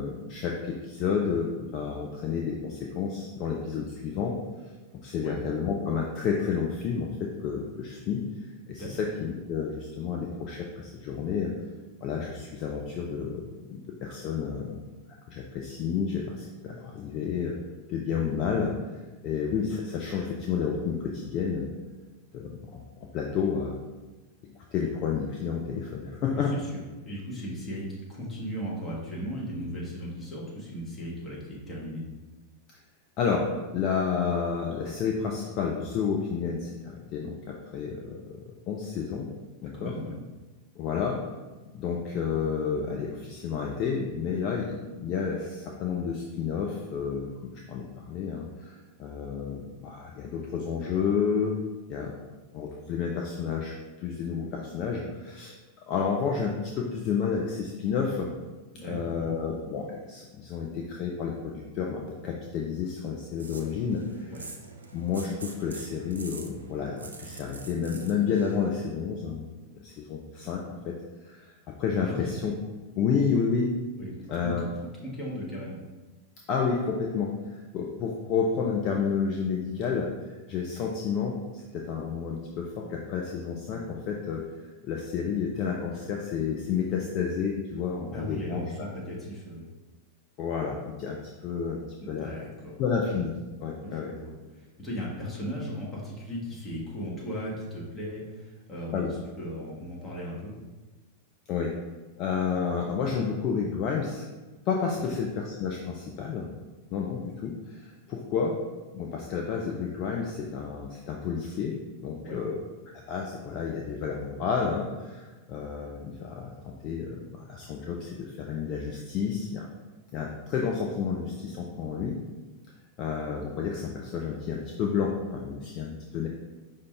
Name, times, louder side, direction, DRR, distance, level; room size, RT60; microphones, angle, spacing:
voice 1, 0.0-4.3 5.0-8.2 8.7-11.5 12.0-14.8 15.3-17.6 17.9-18.7 19.2-21.7 22.3-22.8 23.1-23.7 24.7-26.5 33.2-38.3 38.7-39.3 39.6-39.9 40.8-41.2 41.7-51.5 51.9-52.1 52.5-53.7 54.0-55.5 55.9-58.3 58.7-64.3 64.9-69.5 69.8-70.9 71.2-71.5 71.8-72.5 73.0-73.7 74.3-74.7 76.5-77.3 77.7-80.1 80.5-84.4 84.8-88.9 90.4-91.2 91.4-91.8 92.1-92.4 92.8-93.3 93.6-94.2 98.9-99.1 101.5-101.7 102.2-104.2 104.7-106.4 106.9-108.6 108.9-112.6 112.9-119.7 120.1-122.2 123.0-126.3, left 6 dB, 40° left, 0 dB, 0.5 m, -30 dB
voice 2, 26.3-32.0 39.7-40.1 58.7-59.3 64.3-64.4 72.0-72.2 74.0-74.1 74.4-74.5 75.0-75.8 88.1-89.7 92.0-92.8 93.8-100.5 105.1-105.2 112.2-112.4, equal, 15° left, -5 dB, 1.4 m, -37 dB
sound 1, 63.4-68.8, right 3 dB, 75° right, 0.4 m, -45 dB
5.1 x 2.7 x 3.4 m, 1.2 s
figure-of-eight pair, 90°, 0 cm